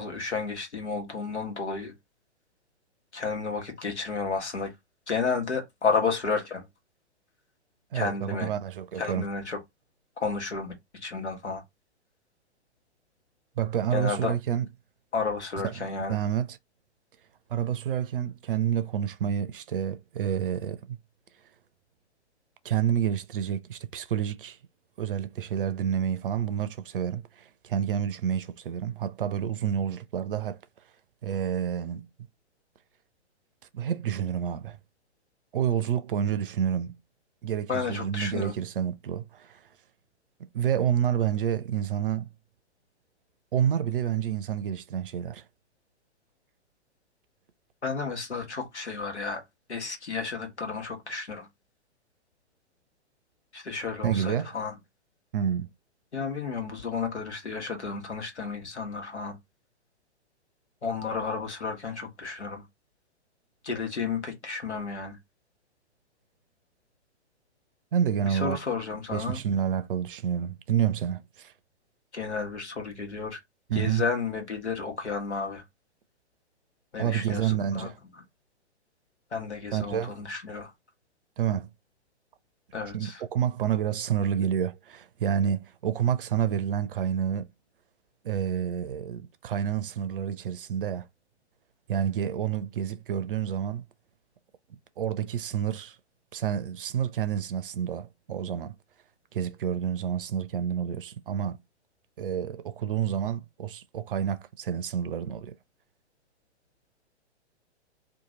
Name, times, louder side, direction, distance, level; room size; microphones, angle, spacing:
voice 1, 0.0-1.9 3.1-4.7 5.1-6.6 7.9-8.5 9.0-9.6 10.2-11.6 13.9-14.3 15.1-16.2 37.7-38.5 47.8-49.4 49.7-51.5 53.5-54.7 56.1-59.4 60.8-62.6 63.6-65.2 68.2-69.4 72.1-73.4 73.7-75.6 76.9-77.9 79.3-80.7 82.7-83.2, left 5 dB, 75° left, 1.3 m, -32 dB
voice 2, 7.9-9.3 13.6-14.7 15.6-16.6 17.5-21.0 22.6-24.6 25.0-30.6 31.2-32.1 33.7-34.8 35.5-37.0 37.4-39.6 40.5-42.3 43.5-45.4 54.0-54.5 55.3-55.7 67.9-68.6 69.1-71.5 73.7-74.0 77.0-78.0 79.7-80.2 81.4-81.7 82.9-87.4 88.2-91.1 91.9-93.8 95.0-96.0 96.3-98.7 99.3-101.6 102.2-105.5, right 9 dB, 50° right, 0.6 m, -29 dB
2.9 x 2.5 x 3.7 m
figure-of-eight pair, 115°, 34 cm